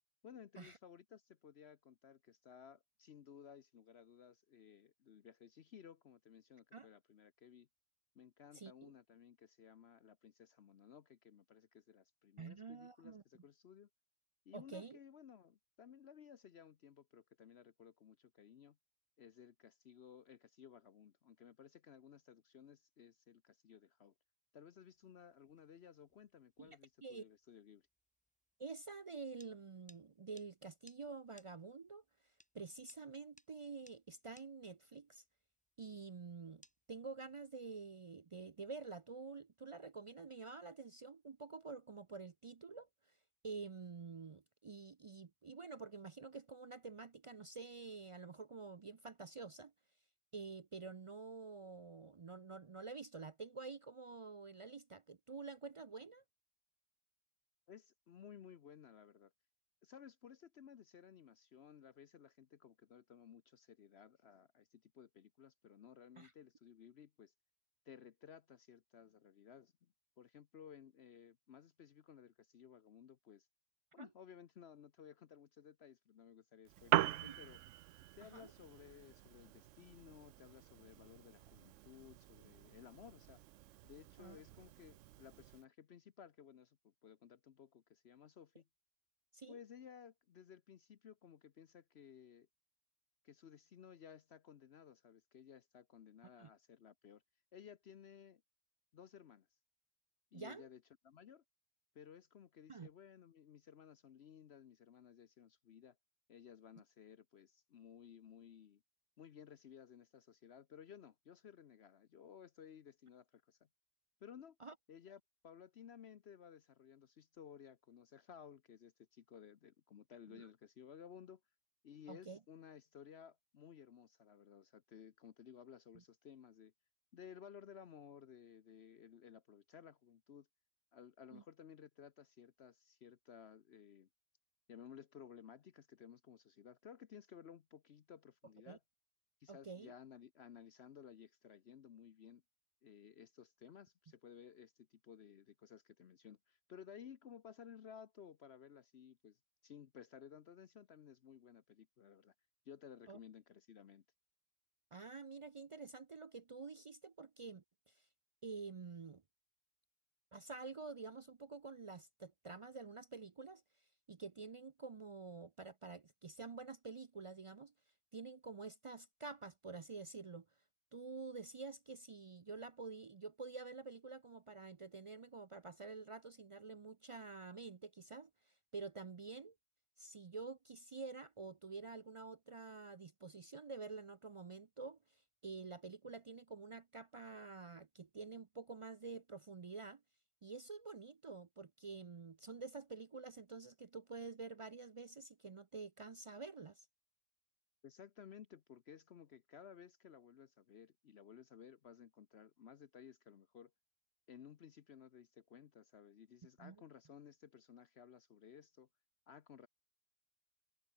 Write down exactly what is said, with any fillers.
Bueno, entre mis favoritas te podría contar que está sin duda y sin lugar a dudas, eh, El viaje de Chihiro, como te menciono, que fue Ah, la primera que vi. Me encanta sí. una también que se llama La princesa Mononoke, que me parece que es de las primeras películas Ah, que sacó el estudio. Y una okey. que, bueno, también la vi hace ya un tiempo, pero que también la recuerdo con mucho cariño, es El castigo El castillo vagabundo, aunque me parece que en algunas traducciones es El castillo de Howl. ¿Tal vez has visto una alguna de ellas? O cuéntame, ¿cuál has Fíjate visto tú que del estudio Ghibli? esa del, mm, del Castillo Vagabundo, precisamente está en Netflix y, mm, tengo ganas de de de verla. ¿Tú tú la recomiendas? Me llamaba la atención un poco por como por el título, em, y y y bueno, porque imagino que es como una temática, no sé, a lo mejor como bien fantasiosa, eh, pero no no no no la he visto. La tengo ahí como en la lista, ¿que tú la encuentras buena? Es muy, muy buena, la verdad. ¿Sabes? Por este tema de ser animación, a veces la gente como que no le toma mucho seriedad a a este tipo de películas, pero no, realmente el estudio Ghibli, pues, te retrata ciertas realidades. Por ejemplo, en, eh, más específico en la del Castillo Vagamundo, pues, bueno, obviamente no no te voy a contar muchos detalles, pero no me gustaría spoilearte, pero te habla Ajá. sobre sobre el destino, te habla sobre el valor de la juventud, sobre el amor, o sea, de hecho, Ah, es como que la personaje principal, que bueno, eso pu puedo contarte un poco, que se llama Sophie, sí. pues ella desde el principio como que piensa que que su destino ya está condenado, ¿sabes? Que ella está condenada Ah, a ser la peor. Ella tiene dos hermanas y ¿ya? ella, de hecho, es la mayor, pero es como que dice: Ah, "Bueno, mi mis hermanas son lindas, mis hermanas ya hicieron su vida, ellas van a ser, pues, muy muy muy bien recibidas en esta sociedad, pero yo no, yo soy renegada, yo estoy destinada a fracasar". Pero no, ajá, ella paulatinamente va desarrollando su historia, conoce a Howl, que es este chico de de como tal, el dueño del castillo vagabundo, y es okey. una historia muy hermosa, la verdad. O sea, te como te digo, habla sobre esos temas de del valor del amor, de de el el aprovechar la juventud. Al a lo Mm, mejor también retrata ciertas ciertas, eh, llamémosles problemáticas que tenemos como sociedad. Claro que tienes que verlo un poquito a okey, profundidad, quizás okey. ya anali analizándola y extrayendo muy bien, eh, estos temas, se puede ver este tipo de de cosas que te menciono. Pero de ahí como pasar el rato o para verla así, pues, sin prestarle tanta atención, también es muy buena película, la verdad. Yo te la Oh, recomiendo encarecidamente. ah, mira, qué interesante lo que tú dijiste, porque, em, pasa algo, digamos, un poco con las t tramas de algunas películas, y que tienen como para para que sean buenas películas, digamos, tienen como estas capas, por así decirlo. Tú decías que si yo la podí yo podía ver la película como para entretenerme, como para pasar el rato sin darle mucha mente, quizás, pero también si yo quisiera o tuviera alguna otra disposición de verla en otro momento, eh, la película tiene como una capa que tiene un poco más de profundidad, y eso es bonito, porque, mm, son de esas películas entonces que tú puedes ver varias veces y que no te cansa verlas. Exactamente, porque es como que cada vez que la vuelves a ver y la vuelves a ver, vas a encontrar más detalles que a lo mejor en un principio no te diste cuenta, ¿sabes? Y dices: "Ah, Ujú. con razón, este personaje habla sobre esto. Ah, con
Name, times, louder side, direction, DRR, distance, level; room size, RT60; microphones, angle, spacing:
voice 1, 0.2-7.7 8.2-13.9 14.5-18.8 19.2-24.1 24.5-27.9 57.7-59.3 59.8-67.3 67.9-73.5 73.9-77.6 78.2-83.4 83.8-88.6 89.5-92.5 93.2-97.2 97.5-98.4 98.9-99.5 100.3-101.4 101.9-106.0 106.3-108.8 109.2-113.6 114.2-114.6 114.9-121.4 121.8-126.7 127.1-130.5 130.9-134.1 134.7-138.8 139.4-142.4 142.8-149.4 149.6-152.3 152.7-154.0 197.8-203.7 204.3-208.9 209.3-209.7, left 8 dB, 60° left, 1.0 m, -58 dB
voice 2, 8.5-8.9 12.4-13.2 14.5-15.0 26.6-27.2 28.6-32.0 32.5-35.2 35.8-42.9 43.4-49.7 50.3-56.2 66.2-66.3 74.0-74.1 77.2-77.4 78.2-78.5 84.2-84.4 89.3-89.6 96.4-96.5 100.3-100.7 102.7-102.9 114.6-114.7 120.3-120.5 122.1-122.4 125.9-126.0 131.3-131.4 138.7-138.8 139.5-139.9 153.1-153.2 154.9-158.0 158.4-159.2 160.3-163.6 164.1-167.7 168.1-170.5 170.9-178.3 178.7-179.5 180.0-190.0 190.4-196.9 206.6-206.8, right 4 dB, 50° right, 0.4 m, -49 dB
sound 1, 24.8-37.5, equal, 5° left, 7.8 m, -72 dB
Piano, 76.7-85.6, right 14 dB, 75° right, 0.9 m, -42 dB
open air
omnidirectional pair, 1.3 m